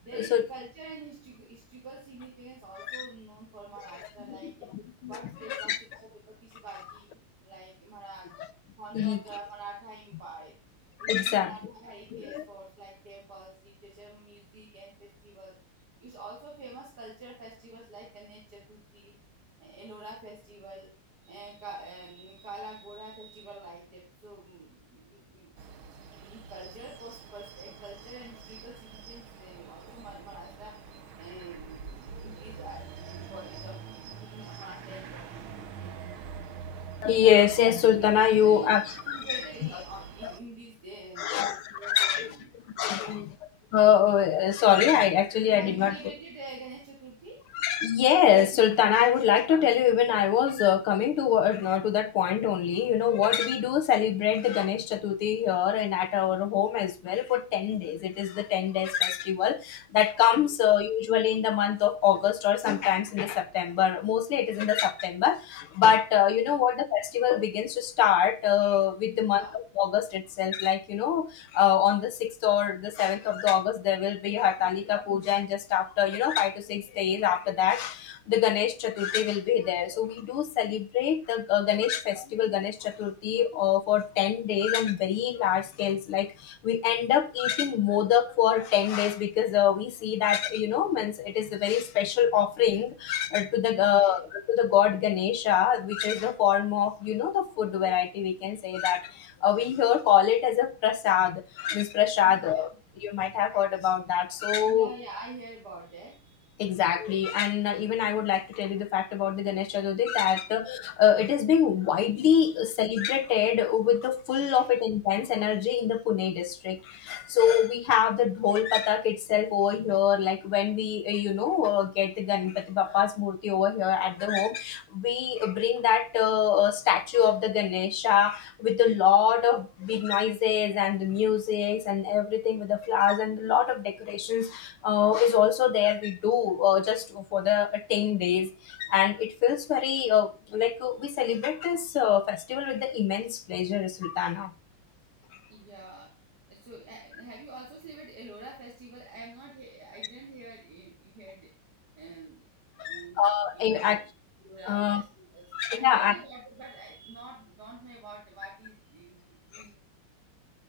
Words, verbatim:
So The culture and history, historical significance also known for Maharashtra, like uh, birthplace of Chhatrapati Shivaji, like Maharaj, founder of the Maratha Empire, rich exactly. Maratha heritage spots like temples, literature, music, and festivals. It's also famous cultural festivals like Ganesh Chaturthi, uh, Ellora festival, and Ka- um, Kala Gora festival like that. So, mm, mm, mm, in culture pers- pers- uh, culture and historical significance, uh, also Mar- Maharashtra um, increase uh, importance of keeping Ma- Maharashtra important. Yes, yes, Sultana, you And abs- weather is al- uh, in, in these uh, days like um, uh, uh, sorry, I actually I have did you not. celebrated uh, Ganesh Chaturthi? Yes, Sultana, I would like to tell you, even I was uh, coming to uh, no, to that point only. You know what, we do celebrate the Ganesh Chaturthi here and at our home as well for ten days. It is the ten days festival that comes uh, usually in the month of August or sometimes in the September. Mostly it is in the September. But uh, you know what, the festival begins to start uh, with the month of August itself. Like, you know, uh, on the sixth or the seventh of the August, there will be Hartalika Puja, and just after, you know, five to six days after that, the Ganesh Chaturthi will be there. So we do celebrate the uh, Ganesh festival, Ganesh Chaturthi, uh, for ten days on very large scales. Like, we end up eating modak for ten days because uh, we see that, you know, means it is a very special offering uh, to the uh, Yes. to the god Ganesha, which is the form of, you know, the food variety, we can say that. Uh, we here call it as a prasad, means prasad. uh, Yeah. You might have heard about that. Yeah, So yeah, I heard about that. exactly, and uh, even I would like to tell you the fact about the Ganesh Chaturthi, that uh, uh, it is being widely celebrated with the full of it intense energy in the Pune district. So we have the Dhol Patak itself over here. Like, when we, uh, you know, uh, get the Ganpati Bappa's Murti over here at the home, we bring that uh, uh, statue of the Ganesha with a lot of big noises and the music and everything, with the flowers and a lot of decorations uh, is also there. We do uh, just for the uh, ten days, and it feels very uh, like uh, we celebrate this uh, festival with the immense pleasure, Sultana. Yeah. So, uh, have you also celebrated Ellora festival? I am not. he- I didn't hear heard um, mm, Uh, in, about at, Ellora uh, festivals. I'm yeah, hearing about it, but I not don't know about what is is it.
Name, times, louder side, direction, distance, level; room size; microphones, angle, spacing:
voice 1, 0.0-4.7 5.1-8.4 8.8-10.6 11.0-19.2 19.6-20.9 21.2-25.5 26.2-36.0 38.1-43.2 45.5-47.4 60.1-60.6 69.1-69.6 93.7-94.2 102.2-102.6 103.1-103.4 104.7-106.6 110.4-110.5 114.5-114.7 145.5-151.5 152.0-152.4 152.8-153.2 153.5-154.1 154.4-159.8, right 2 dB, 45° right, 3.4 m, -46 dB
voice 2, 4.3-5.2 5.5-5.8 8.9-9.2 11.0-11.5 12.1-12.4 37.0-39.4 41.2-42.3 42.8-43.2 43.7-45.9 47.5-94.2 94.5-102.7 103.0-104.9 106.6-144.5 152.8-154.0 154.7-155.0 155.5-156.1 159.5-159.6, left 10 dB, 85° left, 1.9 m, -25 dB
sound 1, 25.6-40.4, right 6 dB, 75° right, 1.8 m, -45 dB
16.5 x 8.3 x 2.6 m
omnidirectional pair, 2.4 m